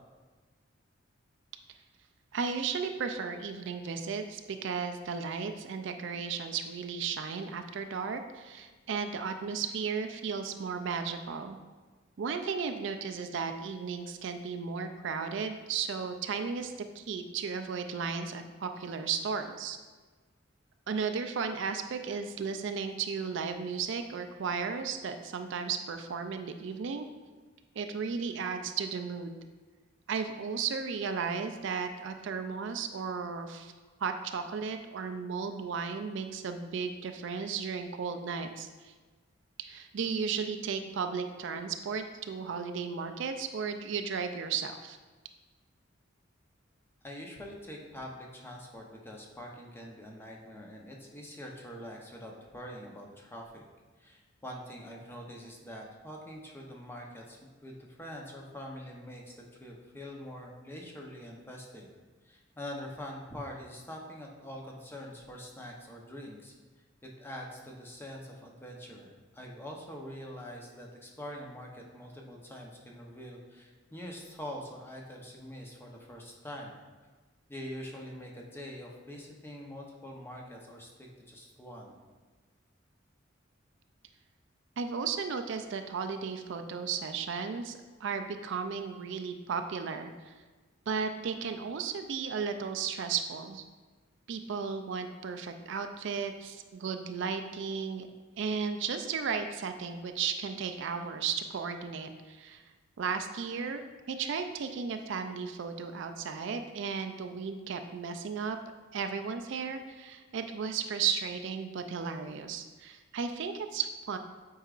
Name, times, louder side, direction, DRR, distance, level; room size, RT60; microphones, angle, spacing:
voice 1, 2.3-11.6 12.2-19.8 20.9-27.1 27.8-29.4 30.1-33.7 34.0-38.9 39.6-45.0 84.8-90.3 90.9-93.7 94.3-98.1 98.4-102.6 103.0-103.8 104.1-108.6 108.9-114.2, right 6 dB, 65° right, 7 dB, 0.4 m, -35 dB
voice 2, 47.0-53.7 54.0-59.3 59.6-61.9 62.2-66.5 67.0-76.8 77.5-82.0, equal, 10° left, -1 dB, 0.7 m, -44 dB
8.2 x 4.8 x 2.5 m, 1.3 s
head